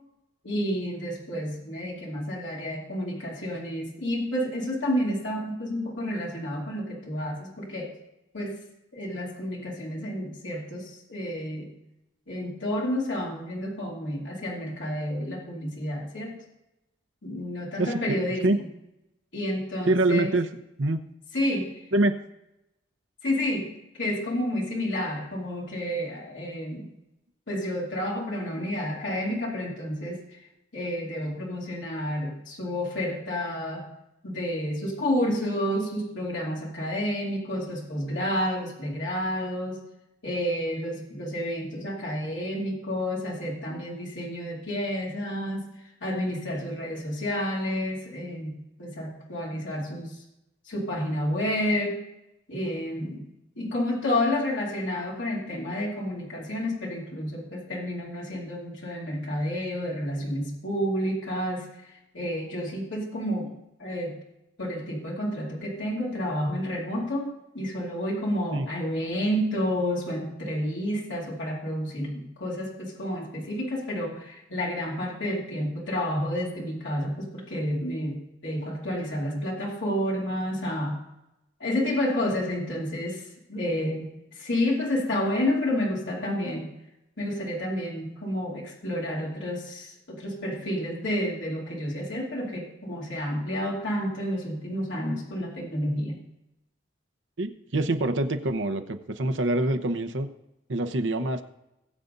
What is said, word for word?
y después me dediqué más al área de comunicaciones y pues eso también está pues un poco relacionado con lo que tú haces porque pues en las comunicaciones en ciertos eh, entornos se van volviendo como muy hacia el mercadeo y la publicidad, ¿cierto? No tanto Es, el periodismo. sí, Y sí, realmente entonces, es. Ujú. sí, Dime. sí, sí, que es como muy similar, como que, eh, pues yo trabajo para una unidad académica, pero entonces eh, debo promocionar su oferta de sus cursos, sus programas académicos, los posgrados, pregrados, eh, los, los eventos académicos, hacer también diseño de piezas, administrar sus redes sociales, eh, pues actualizar sus, su página web. eh, y como todo lo relacionado con el tema de comunicaciones, pero incluso pues termina uno haciendo mucho de mercadeo, de relaciones públicas. Eh, yo sí pues como eh, por el tipo de contrato que tengo, trabajo en remoto y solo voy como Sí. a eventos o entrevistas o para producir cosas pues como específicas, pero la gran parte del tiempo trabajo desde mi casa pues porque me dedico a actualizar las plataformas, a ese tipo de cosas. Entonces, eh, sí, pues está bueno, pero me gusta también, me gustaría también como explorar otros, otros perfiles de, de lo que yo sé hacer, pero que como se ha ampliado tanto en los últimos años con la tecnología. Sí, y es importante como lo que empezamos a hablar desde el comienzo, y los idiomas.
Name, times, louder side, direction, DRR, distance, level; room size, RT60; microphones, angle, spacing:
voice 1, 0.4-7.9 8.3-8.6 8.9-11.7 12.3-16.4 17.2-18.6 19.3-20.3 21.3-21.7 23.2-26.9 27.5-30.2 30.7-33.9 34.2-39.8 40.2-45.7 46.0-50.2 50.6-52.0 52.5-53.2 53.6-61.7 62.1-63.5 63.8-64.2 64.6-81.0 81.6-86.7 87.2-96.2, left 1 dB, 80° left, -4 dB, 2.7 m, -30 dB
voice 2, 17.8-18.6 19.9-20.5 20.8-21.1 21.9-22.2 68.5-68.7 97.4-100.3 100.7-101.4, right 2 dB, 75° right, 7 dB, 0.9 m, -25 dB
19.5 x 8.1 x 2.7 m, 0.88 s
head